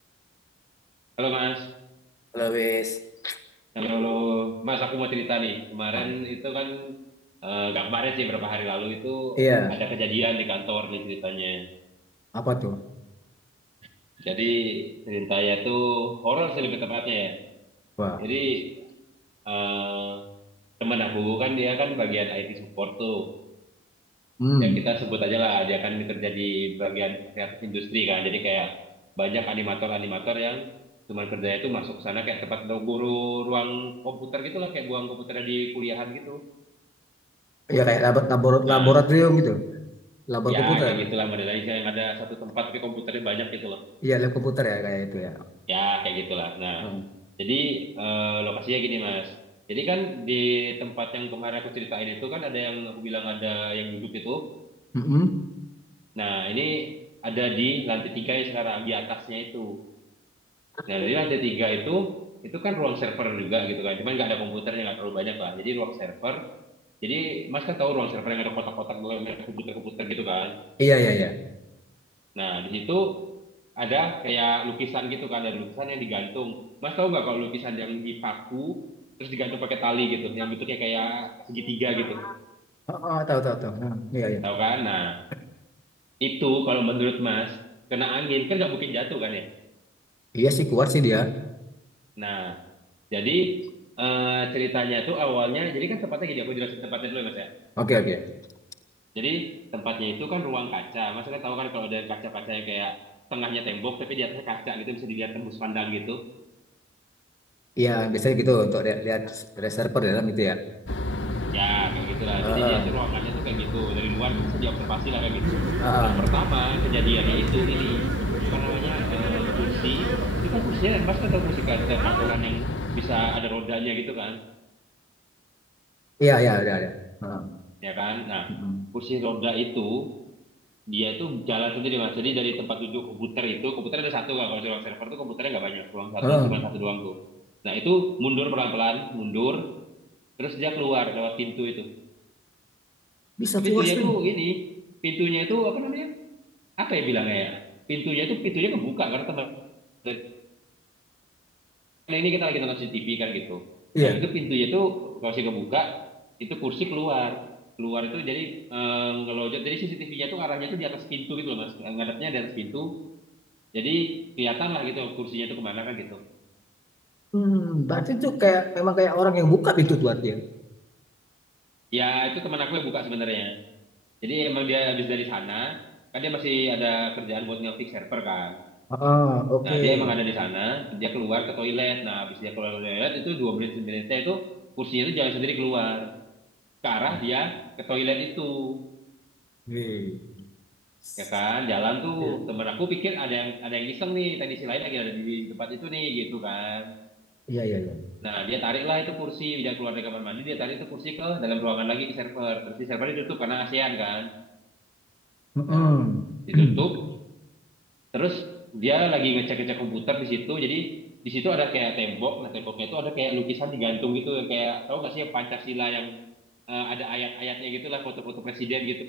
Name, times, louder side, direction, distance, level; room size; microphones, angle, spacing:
voice 1, 1.2-1.7 3.7-7.0 7.4-11.7 14.2-17.4 18.2-18.9 19.5-20.3 20.8-23.3 24.6-28.8 29.2-30.7 31.1-36.5 38.7-39.0 40.5-43.8 45.7-46.9 47.4-49.4 49.7-54.5 56.2-59.8 60.9-66.5 67.0-70.6 72.4-73.3 73.8-78.9 79.2-82.2 84.4-85.2 86.2-87.6 87.9-89.5 92.2-92.6 93.1-93.7 94.0-97.5 99.2-103.0 103.3-106.2 111.5-115.6 116.0-118.1 118.5-122.6 122.9-124.4 127.8-128.6 128.9-130.2 130.9-137.2 137.6-139.7 140.4-141.9 143.6-144.7 145.0-146.2 146.8-147.6 147.9-149.5 150.0-150.2 152.1-153.6 154.0-156.0 156.4-157.5 157.8-163.0 163.7-166.2 171.9-173.6 174.2-175.8 176.1-178.6 179.6-184.5 184.8-186.2 186.8-188.9 191.2-196.9 198.2-204.3 205.7-206.0 206.5-207.0 208.1-211.0 211.2-216.2 216.7-219.0, right 2 dB, 30° right, 2.2 m, -28 dB
voice 2, 2.3-3.0 3.2-3.4 5.9-6.1 9.4-9.8 12.3-12.8 18.0-18.2 24.4-24.8 37.7-39.6 40.3-41.0 44.0-45.4 46.8-47.0 54.9-55.5 70.8-71.4 81.0-81.1 81.6-81.7 82.2-82.3 82.9-84.4 90.3-91.3 97.8-98.2 107.8-110.6 112.4-112.9 114.3-114.5 115.8-116.2 126.2-126.9 127.2-127.5 128.5-128.9 136.2-136.6 143.4-144.1 153.9-154.2 167.3-170.4 179.0-180.1 187.1-187.2 189.7-190.2 192.2-192.4 197.5-198.0 205.6-206.3 206.5-206.8, left 1 dB, 15° left, 1.9 m, -22 dB
sound 1, 110.9-123.4, left 1 dB, 75° left, 1.8 m, -29 dB
sound 2, 115.4-122.3, right 2 dB, 70° right, 1.2 m, -27 dB
28.0 x 19.5 x 7.8 m
head